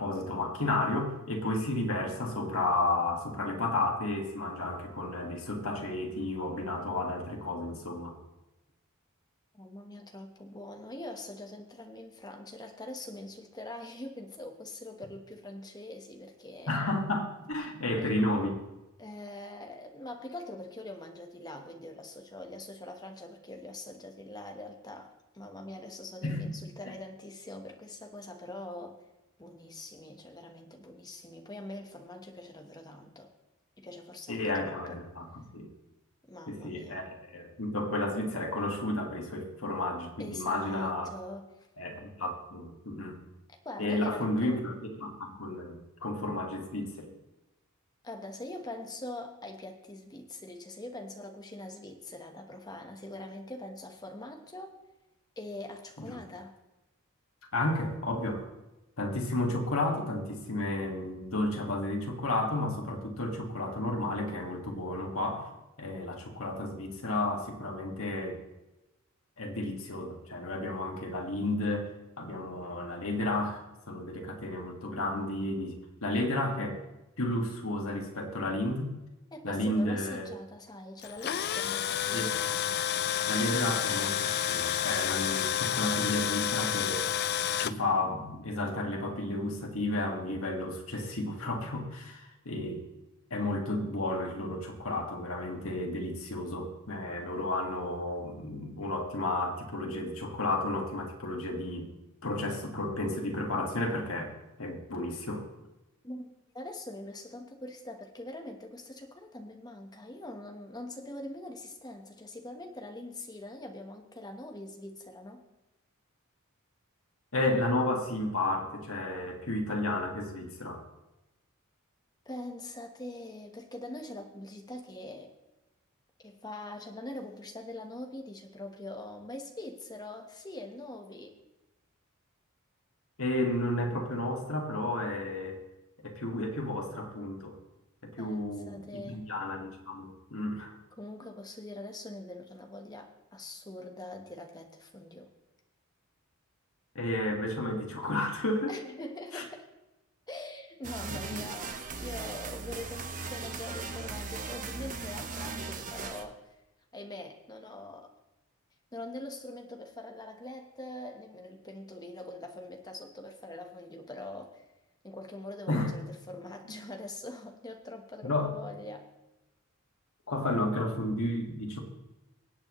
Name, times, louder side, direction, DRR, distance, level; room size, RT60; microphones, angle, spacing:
voice 1, 0.0-8.2 16.7-18.6 26.2-26.5 34.3-35.7 36.5-41.1 41.8-43.2 43.8-47.1 56.0-56.2 57.5-58.5 59.0-65.5 65.8-68.4 69.4-71.9 72.2-76.8 77.2-78.9 79.4-80.3 82.1-82.4 83.3-87.0 87.6-92.8 93.3-101.9 102.2-104.3 104.6-105.5 117.3-120.8 133.2-135.6 136.0-137.6 138.0-140.7 147.0-148.7 149.3-149.4 151.1-151.5 165.7-165.9 168.2-168.5 170.3-171.8, left 2 dB, 70° left, 2 dB, 2.0 m, -32 dB
voice 2, 9.5-16.8 19.0-28.9 29.4-33.3 33.8-35.0 36.3-37.0 40.2-41.7 43.6-44.6 48.0-54.7 55.4-56.6 79.3-82.2 106.0-106.3 106.5-115.4 122.2-125.3 126.2-131.4 138.2-139.2 141.0-145.3 148.7-149.7 150.3-156.5 156.9-158.1 158.9-164.6 165.0-169.1, left 1 dB, 20° left, 3 dB, 1.2 m, -43 dB
Tools, 81.0-87.7, left 10 dB, 45° left, 0.4 m, -30 dB
sound 1, 150.8-156.2, right 4 dB, 35° right, 0.9 m, -38 dB
24.0 x 8.4 x 3.2 m, 0.99 s
head